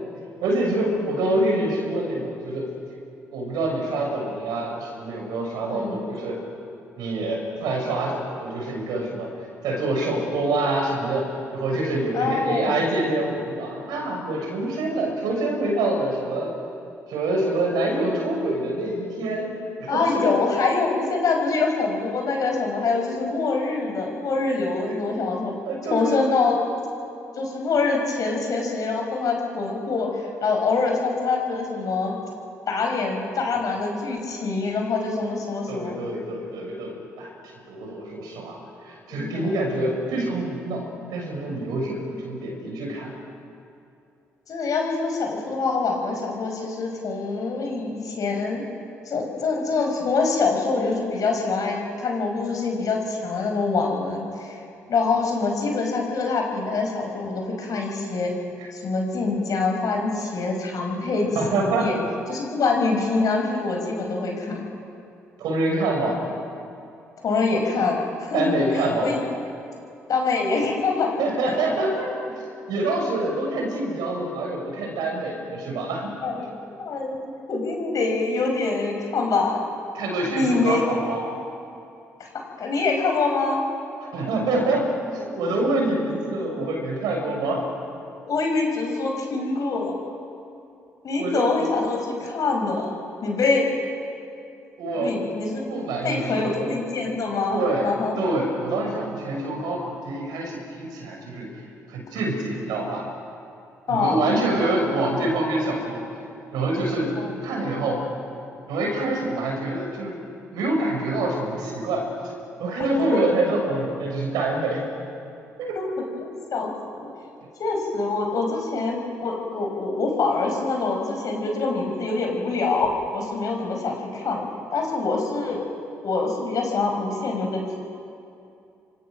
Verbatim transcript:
而且就我刚刚另一去问那种，就是我不知道你刷抖音啊什么的有没有刷到过，就嗯是你突然刷着，然后就是一个什么在做手工啊什么的，然后就是有这个 A I 哦，渐渐回答啊，我重生了，重新回到了什么什么什么男友出轨的那一天，然后啊，突然有，还有现在不是有很多那个什么，还有就是末日的末日流的那种小说，呃重生对到就是末日前前十年，然后碰到囤货，然后偶尔穿插着什么打脸渣男的剧情，然后就什么什么什么，对对对对对，哎，挺多的，我说实话，就是给你感觉非常无脑，但是呢，你又忍不住点进去看。真的要是说小说的话，网文小说其实从以前，这这这从我小时候我就是比较喜欢爱看那种故事性比较强的那种网文，然后什么基本上各大平台的小说我都会看一些，什么晋江、番茄、长佩系列，就是不管女频男频我基本都会看，同人看吗？同人也看，耽美看我吗？也耽美也看，也倒是都看晋江的，反而不看耽美的是吧？肯定得有点看吧？看过《全你没？球高潮》吗？你也看过吗？我都问你名字了，我会没看过吗？我以为只是说听过，你怎么我就会想说去看呢？你被我你你是不瞒你被朋友说，推荐的吗？对嗯哼，对，我当时想说全球高考，这一开始听起来就是很震惊，你知道吧？我啊完全没有往这方面想过，然后就是啊看了以后，然后一开始我还觉得就是没有感觉到什么奇怪，然后看到后面我才知道，哦，原来这是耽美。笑死！确实，我我之前我我我我反而是那种之前觉得这个名字有点无聊，我是没有怎么想去看，但是我是我是比较喜欢无限流的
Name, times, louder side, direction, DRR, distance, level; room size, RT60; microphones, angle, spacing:
voice 1, 0.4-2.7 3.3-6.4 7.0-9.3 9.6-16.6 17.1-19.5 19.8-20.3 22.9-23.0 24.8-25.0 25.6-26.5 35.7-37.3 37.7-43.1 61.3-61.9 65.4-66.2 68.3-69.1 71.2-76.5 79.9-81.3 84.1-87.7 91.2-91.5 94.8-95.2 95.7-96.8 97.5-101.5 101.9-103.0 103.9-106.0 106.5-107.2 107.4-108.1 108.7-110.2 110.5-112.1 112.6-114.8 115.6-115.8, right 2 dB, 65° right, 0 dB, 6.5 m, -26 dB
voice 2, 5.7-6.0 12.1-12.8 19.9-25.5 25.9-26.6 27.4-32.2 32.7-36.0 39.1-39.5 44.5-48.6 49.1-54.6 54.9-58.3 58.7-61.3 61.5-61.9 62.3-64.7 67.2-69.2 70.1-71.1 71.5-71.6 76.2-79.6 80.3-80.8 82.2-82.3 82.6-83.6 88.3-89.9 91.0-92.9 93.2-93.7 94.9-95.7 96.0-98.2 103.9-104.2 107.2-107.3 113.1-113.2 115.8-116.7 117.0-117.1 117.6-124.4 124.7-125.6 126.0-127.9, left 3 dB, 55° left, 2 dB, 5.7 m, -25 dB
28.0 x 25.0 x 6.3 m, 2.6 s
figure-of-eight pair, 45°, 7 cm